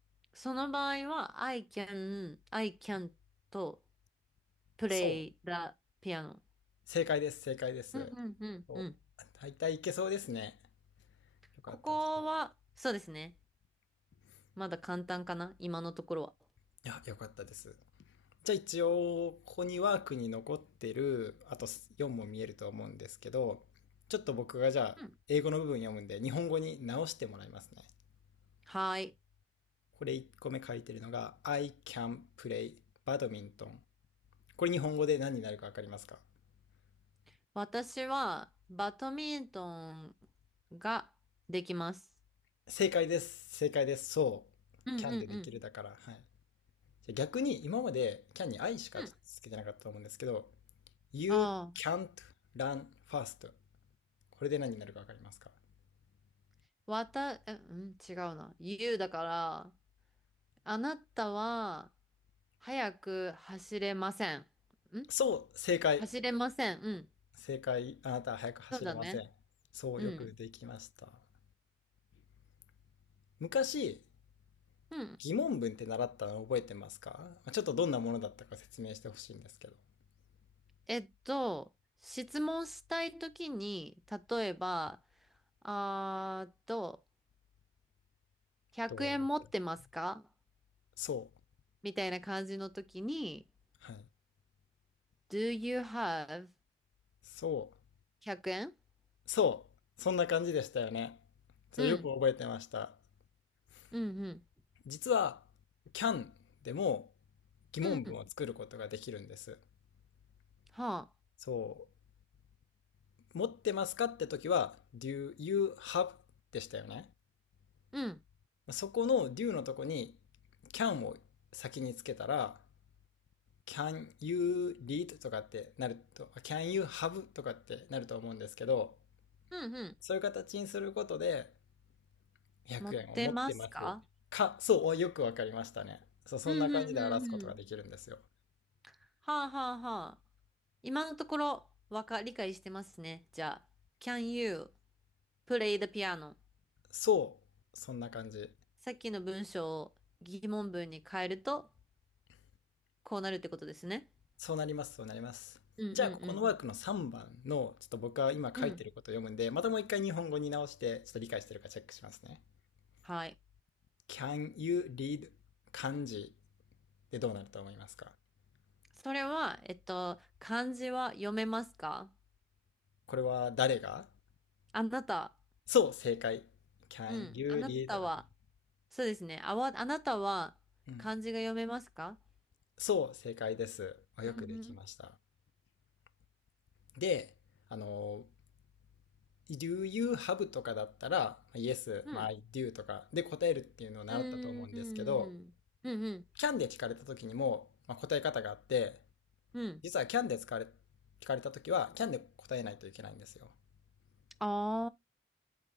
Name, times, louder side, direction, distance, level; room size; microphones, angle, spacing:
voice 1, 0.3-3.1 3.5-3.8 4.8-5.7 6.0-6.4 7.9-8.9 11.7-12.5 12.8-13.3 14.6-16.3 28.7-29.1 37.6-40.1 40.7-41.1 41.5-42.0 44.9-45.5 49.0-49.1 51.3-51.7 56.9-59.7 60.7-61.9 62.6-64.4 64.9-65.1 66.0-67.1 68.7-69.2 70.0-70.3 74.9-75.2 80.9-81.7 82.0-85.0 85.6-87.0 88.7-90.2 91.8-93.4 95.3-96.5 98.2-98.7 101.8-102.1 103.9-104.4 107.8-108.2 110.7-111.1 117.9-118.2 129.5-129.9 132.8-134.0 136.5-137.6 139.2-140.2 140.8-141.6 141.9-143.6 144.0-144.7 145.5-146.3 148.9-149.9 150.2-151.7 153.1-154.1 155.8-156.3 158.6-158.8 163.0-163.3 169.0-172.1 174.7-175.3 177.1-178.2 178.9-180.5 181.0-182.2 184.4-184.8 192.1-192.3 194.1-195.4 195.8-196.2 199.5-199.8 204.4-204.9, equal, ahead, 0.4 m, -38 dB
voice 2, 6.9-8.1 8.7-8.8 9.4-10.6 11.6-11.8 16.8-17.7 18.4-23.6 24.1-25.0 25.3-27.6 30.0-32.8 33.1-33.8 34.6-36.2 42.7-44.4 45.0-45.2 45.5-46.2 47.1-49.1 49.4-50.5 51.1-51.5 51.8-52.3 52.5-53.5 54.4-55.3 65.1-66.1 67.5-69.3 69.7-71.1 73.4-74.0 75.2-79.7 88.9-89.1 91.0-91.3 93.8-94.0 97.4-97.7 99.3-99.7 100.0-101.2 101.7-103.0 104.9-105.4 105.9-106.3 106.6-107.1 107.7-109.6 111.5-111.9 113.3-116.2 116.5-117.1 118.7-120.2 120.7-121.2 121.5-122.6 123.7-129.0 130.0-131.5 132.7-133.9 134.3-136.0 136.3-138.2 146.9-147.4 147.8-148.5 154.4-155.5 155.9-158.7 159.1-162.4 164.1-165.3 165.7-166.3 167.1-168.1 173.1-174.1 175.7-176.5 176.9-178.1 180.9-181.1 182.8-185.1 187.0-187.3 187.7-188.3 189.5-195.3 196.4-199.0 199.8-200.7 201.2-203.5, left 7 dB, 90° left, 0.3 m, -35 dB
8.9 x 4.6 x 2.4 m
head